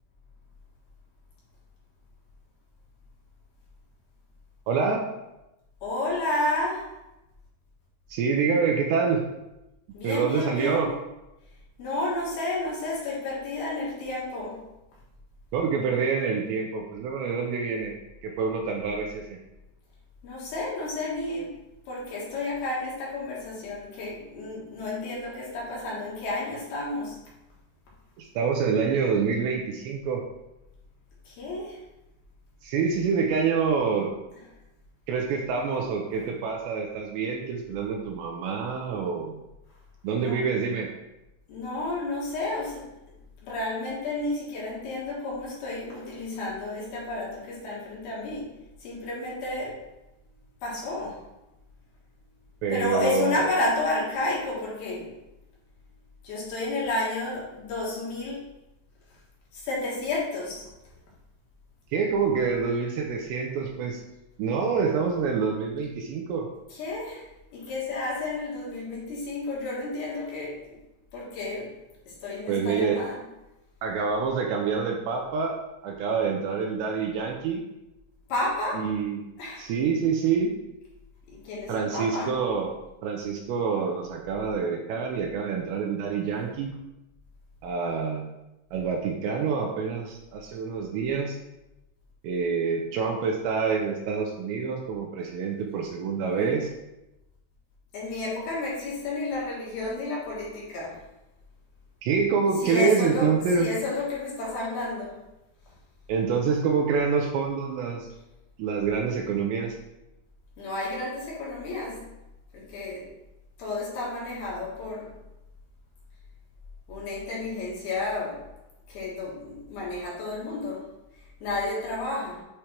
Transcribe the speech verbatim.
Hola, Hola, sí, dígame, ¿qué tal? ¿De bien, dónde bien, bien. salió? No, no sé, no sé, estoy perdida en el tiempo. ¿Cómo que perdí en el tiempo? Pues luego, ¿de dónde viene? ¿Qué pueblo tan raro es ese? No sé, no sé ni por qué estoy acá en esta conversación, que mm, no entiendo qué está pasando, en qué año estamos. Estamos en el año dos mil veinticinco. ¿Qué? Sí, sí, sí, ¿de qué año crees que estamos o qué te pasa? ¿Estás bien? ¿Quieres que te hable tu mamá o dónde No, vives? Dime. no, no sé, o sea, realmente ni siquiera entiendo cómo estoy utilizando este aparato que está enfrente a mí. Simplemente pasó. Pero es un Pero, aparato arcaico porque yo estoy en el año dos mil setecientos. ¿qué? ¿Cómo que del dos mil setecientos? Pues no, estamos en el dos mil veinticinco. ¿Qué? ¿Y qué se hace en el dos mil veinticinco? Yo no entiendo qué, por qué estoy en Pues esta mire, llamada. acabamos de cambiar de papa, acaba de entrar el Daddy Yankee. ¿Papa? Y sí, sí, sí, ¿Y quién es el Papa? Francisco, Francisco nos acaba de dejar y acaba de entrar el Daddy Yankee a- al Vaticano apenas hace unos días. Eh, Trump está en Estados Unidos como presidente por segunda vez. En mi época no existe ni la religión ni la política. ¿Qué? ¿Cómo Si crees? eso es lo, si Entonces, eso es lo que me estás hablando. entonces, ¿cómo crean los fondos las, las grandes economías? No hay grandes economías, porque todo está manejado por una inteligencia que do- maneja todo el mundo. Nadie trabaja.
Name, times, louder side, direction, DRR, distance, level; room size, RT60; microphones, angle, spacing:
voice 1, 4.7-5.1 8.1-9.2 10.0-10.9 15.5-18.0 18.2-19.4 28.2-30.2 32.6-34.1 35.1-39.4 40.0-40.9 52.6-53.5 61.9-64.0 64.4-66.5 72.5-73.0 73.8-77.6 78.7-79.3 79.6-80.6 81.7-82.7 83.0-86.7 87.6-88.3 88.7-91.4 92.2-96.7 102.0-103.7 106.1-108.1 108.6-109.8, right 5 dB, 80° right, 1 dB, 2.7 m, -26 dB
voice 2, 5.8-7.0 9.9-10.8 11.8-14.7 20.2-21.6 21.9-27.3 31.2-31.8 40.1-40.4 41.5-43.0 43.4-49.8 50.6-51.2 52.7-55.2 56.2-58.5 59.5-60.7 66.7-70.8 71.1-71.7 72.1-73.2 78.3-78.9 79.4-79.7 81.3-82.4 96.3-96.6 97.9-101.0 102.6-105.3 110.6-112.1 112.5-113.1 113.6-115.2 116.9-118.5 118.9-122.4, left 2 dB, 65° left, -5 dB, 3.1 m, -31 dB
8.5 x 3.4 x 4.4 m, 0.93 s
omnidirectional pair, 5.4 m